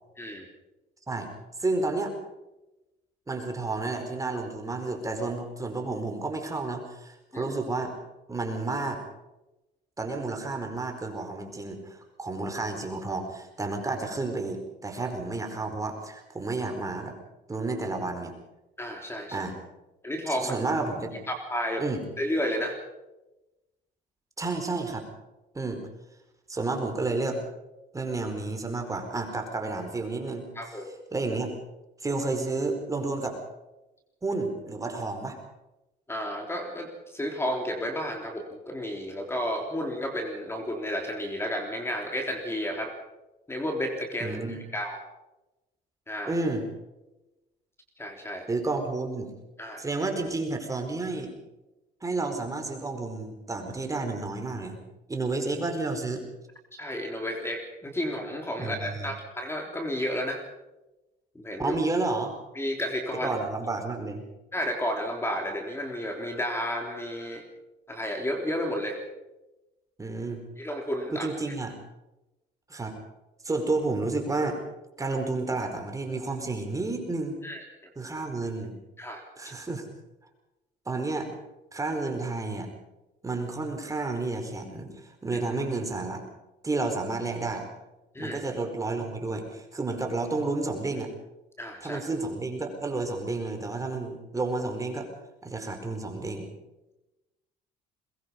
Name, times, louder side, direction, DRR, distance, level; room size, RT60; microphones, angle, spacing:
voice 1, 1.6-2.2 3.3-7.9 8.3-9.0 10.0-17.1 17.5-18.3 19.3-19.6 20.3-21.1 21.8-22.0 24.4-25.0 25.5-25.8 26.5-27.4 27.9-30.5 31.1-31.5 32.0-33.4 34.2-35.4 44.2-44.6 46.3-46.6 48.5-49.3 49.8-51.3 52.0-54.8 55.1-56.2 58.6-59.1 61.6-62.3 63.2-64.2 70.0-70.4 71.1-71.8 72.7-73.0 73.4-74.6 75.0-77.4 78.0-78.8 79.4-79.8 80.9-81.3 81.7-82.7 83.2-86.2 86.6-87.7 88.2-91.1 91.8-95.1 95.4-96.5, right 3 dB, 20° right, 4 dB, 4.7 m, -31 dB
voice 2, 18.8-19.5 20.0-20.5 21.3-21.8 22.2-22.8 30.6-30.9 36.1-42.9 43.5-45.0 46.1-46.3 48.0-48.5 49.6-49.9 56.8-60.4 61.4-61.8 62.6-63.3 64.5-67.4 67.9-69.0 70.6-71.3 77.4-77.6 79.0-79.2 88.1-88.4 91.6-92.0, equal, 15° left, 3 dB, 3.5 m, -32 dB
22.5 x 21.5 x 5.5 m, 1.0 s
cardioid pair, 110°, 17 cm